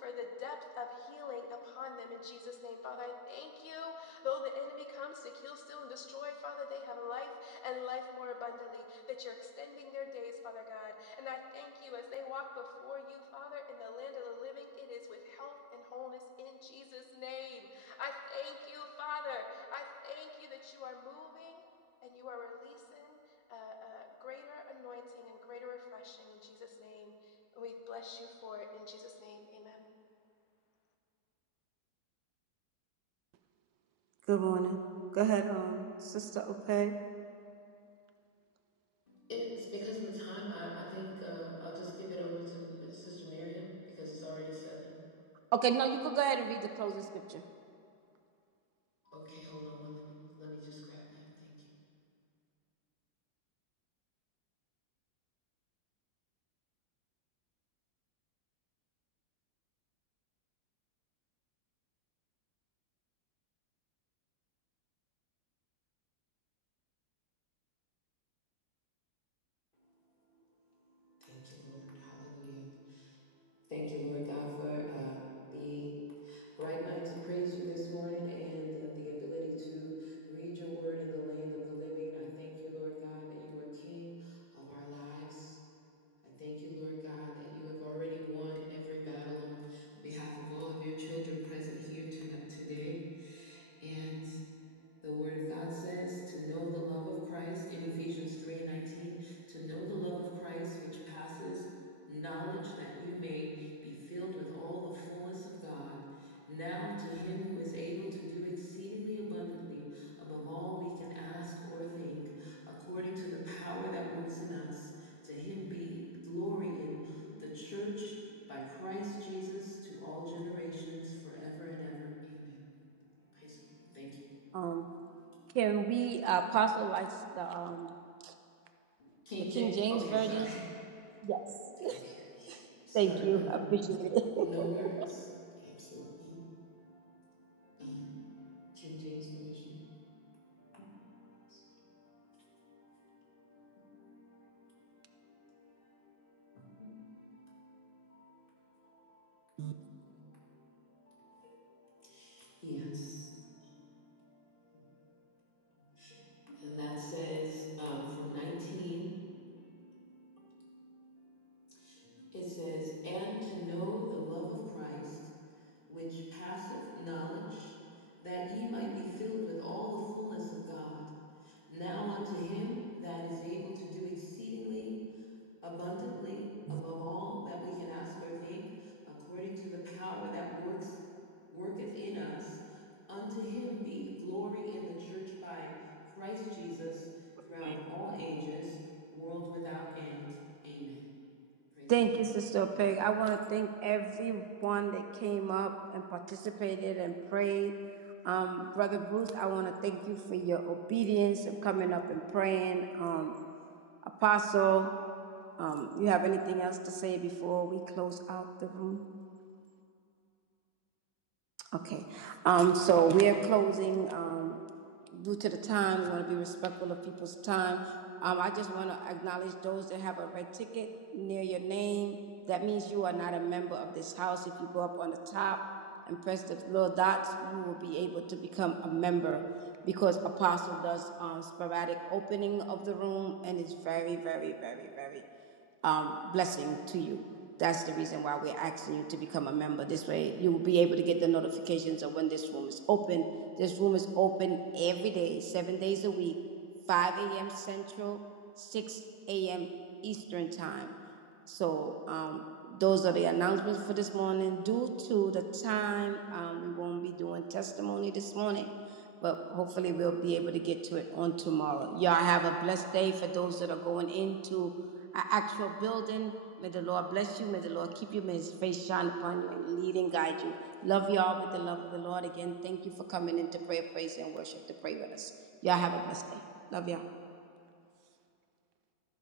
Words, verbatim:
for the depth of healing upon them in Jesus' name. Father, I thank you. Though the enemy comes to kill, steal, and destroy, Father, they have life and life more abundantly, that you're extending their days, Father God. And I thank you as they walk before you, Father, in the land of the living. It is with health and wholeness in Jesus' name. I thank you, Father. I thank you that you are moving and you are releasing a, a greater anointing and greater refreshing in Jesus' name. And we bless you for it in Jesus' name. Amen. Good morning. Go ahead, um, Sister Opay. It's because of the time. I, I think uh, I'll just give it over to Sister Miriam because it's already seven. Okay, no, you can go ahead and read the closing scripture. Okay, hold on one minute. Let me just grab that. Thank you. Thank you, Lord. Hallelujah. Thank you, Lord God, for uh, the right mind to praise you this morning and uh, the ability to read your word in the land of the living. I thank you, Lord God, that you are King of our lives. I thank you, Lord God, that you have already won every battle on behalf of all of your children present here tonight, today. And the word of God says to know the love of Christ in Ephesians three and nineteen, to know the love of Christ which passes knowledge, that you may be filled with all the fullness of God. Now to him who is able to do exceedingly abundantly above all we can ask or think, according to the power that works in us, to him be glory in the church by Christ Jesus to all generations forever and ever. Amen. Praise the Lord. Thank you. Um, can we, uh, Apostle likes the, um, King, King James, James okay, Version? Sorry. Yes. Okay. Thank sorry. you. I appreciate it. No worries. Absolutely. Um, King James Version. Yes. And that says um, from nineteen, it says, and to know the love of Christ, which passeth knowledge, that ye might be filled with all the fullness of God. Now unto him that is able to do exceedingly abundantly above all that we can ask or think, according to the power that works worketh in us, unto him be glory in the church by Christ Jesus throughout all ages, world without end. Amen. Praise thank you, Sister Peg. I want to thank everyone that came up and participated and prayed. Um, Brother Bruce, I want to thank you for your obedience and coming up and praying. Um, Apostle, um, you have anything else to say before we close out the room? Okay, um, so we are closing um, due to the time. We want to be respectful of people's time. Um, I just want to acknowledge those that have a red ticket near your name. That means you are not a member of this house. If you go up on the top and press the little dots, you will be able to become a member, because Apostle does um, sporadic opening of the room, and it's very, very, very, very um, blessing to you. That's the reason why we're asking you to become a member. This way, you will be able to get the notifications of when this room is open. This room is open every day, seven days a week, five a m Central, six a m Eastern Time. So um, those are the announcements for this morning. Due to the time, um, we won't be doing testimony this morning, but hopefully we'll be able to get to it on tomorrow. Y'all have a blessed day. For those that are going into an actual building, may the Lord bless you. May the Lord keep you. May his face shine upon you and lead and guide you. Love y'all with the love of the Lord. Again, thank you for coming into prayer, praise, and worship to pray with us. Y'all have a blessed day. Love y'all.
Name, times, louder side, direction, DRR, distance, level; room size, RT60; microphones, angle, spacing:
voice 1, 0.0-21.6 22.0-23.2 23.5-27.1 27.6-29.9, left 6 dB, 80° left, 5 dB, 1.5 m, -44 dB
voice 2, 34.3-34.8 35.1-36.9 45.5-47.4 124.5-124.9 125.5-127.9 128.2-128.3 129.6-130.5 131.2-131.4 131.8-132.0 132.5-132.6 132.9-134.9 149.6-149.7 176.7-176.8 187.6-187.8 191.9-197.7 198.2-203.3 204.2-204.9 205.6-209.0 211.7-214.6 215.1-217.8 218.2-220.5 220.7-220.9 221.1-222.2 222.5-225.6 226.1-229.4 229.8-235.2 235.8-237.2 237.6-243.2 243.6-246.3 246.9-248.2 248.6-249.0 249.3-249.7 250.0-250.9 251.5-258.7 259.2-264.7 265.1-270.5 270.8-275.3 275.6-276.4 276.7-277.1, right 8 dB, 80° right, 8 dB, 1.2 m, -32 dB
voice 3, 39.1-45.0 49.0-51.5 70.3-70.5 70.8-70.9 71.2-73.4 73.7-75.2 75.5-85.6 86.1-101.8 102.1-122.6 123.1-125.6 129.0-130.6 130.9-131.3 131.8-133.7 134.4-155.2 155.8-165.2 165.6-171.1 171.4-175.3 175.6-181.0 181.5-185.8 186.2-188.8 189.1-191.1 191.7-191.9 192.7-192.8, equal, 30° left, -6 dB, 2.1 m, -42 dB
13.0 x 6.4 x 4.9 m, 2.6 s
omnidirectional pair, 2.0 m